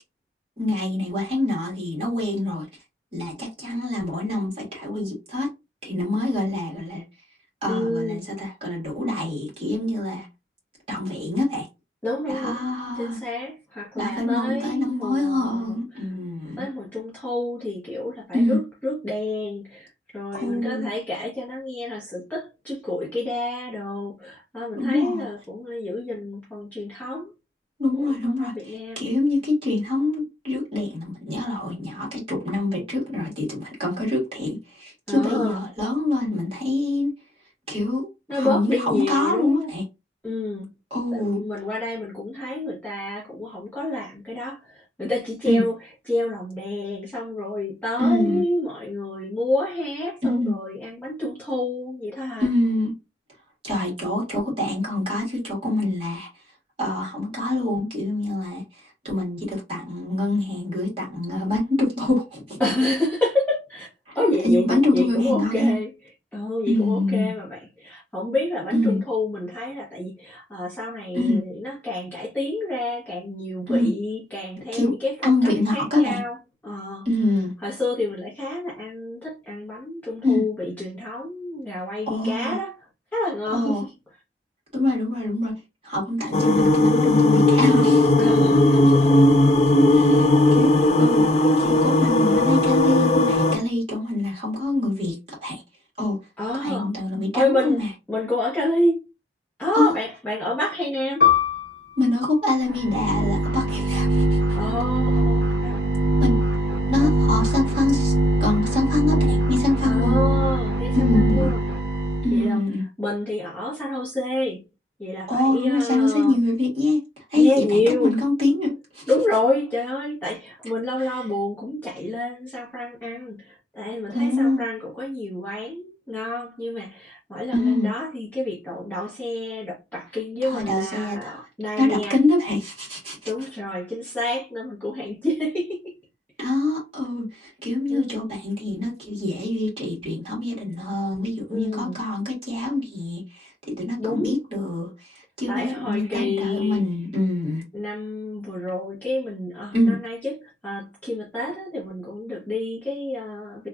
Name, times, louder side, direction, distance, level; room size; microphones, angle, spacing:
voice 1, 0.6-2.6 3.1-5.5 5.8-7.0 7.6-10.3 10.9-11.7 12.3-13.2 14.0-16.7 18.3-18.6 20.3-20.9 24.7-25.3 27.8-37.1 37.7-38.1 38.3-39.8 40.9-41.4 45.4-45.6 48.0-48.4 50.2-50.5 52.4-52.9 53.6-56.3 56.8-58.6 59.0-62.6 64.4-65.8 66.7-67.3 68.7-69.0 71.1-71.4 73.7-73.9 74.7-74.9 75.2-76.2 77.0-77.5 80.2-80.4 82.1-82.6 83.5-83.8 84.7-85.6 85.8-88.1 89.9-90.2 90.5-91.3 91.6-95.6 96.0-96.2 96.6-97.9 99.7-99.9 102.0-104.2 106.2-106.4 106.9-108.1 108.4-110.2 110.9-111.5 112.2-112.8 115.3-117.0 117.3-119.0 124.1-124.6 127.5-127.9 130.4-131.4 131.8-133.3 136.4-147.6 149.7-150.0, left 2 dB, 30° right, 1.6 m, -24 dB
voice 2, 7.7-8.3 12.0-12.7 12.9-16.1 16.6-27.3 27.9-29.0 35.1-35.7 38.3-39.7 40.2-40.7 41.1-45.8 46.1-52.5 62.6-63.9 64.1-65.9 66.3-76.4 76.6-77.1 77.6-82.7 83.1-83.9 88.2-89.2 96.4-96.9 97.3-99.0 99.6-101.3 104.5-106.0 107.0-107.1 109.8-111.6 112.3-112.6 113.0-114.6 115.0-116.4 117.3-118.1 119.1-132.2 133.2-136.0 137.9-138.3 141.5-142.0 144.0-144.3 145.5-146.9 147.7-153.7, left 2 dB, 10° left, 0.8 m, -28 dB
sound 1, 86.3-93.6, left 1 dB, 35° left, 0.3 m, -17 dB
Piano, 101.2-106.2 106.6-106.7 107.5-107.9, left 8 dB, 60° left, 0.8 m, -26 dB
sound 2, 102.7-112.4, right 1 dB, 70° right, 0.6 m, -22 dB
3.1 x 2.4 x 2.3 m
head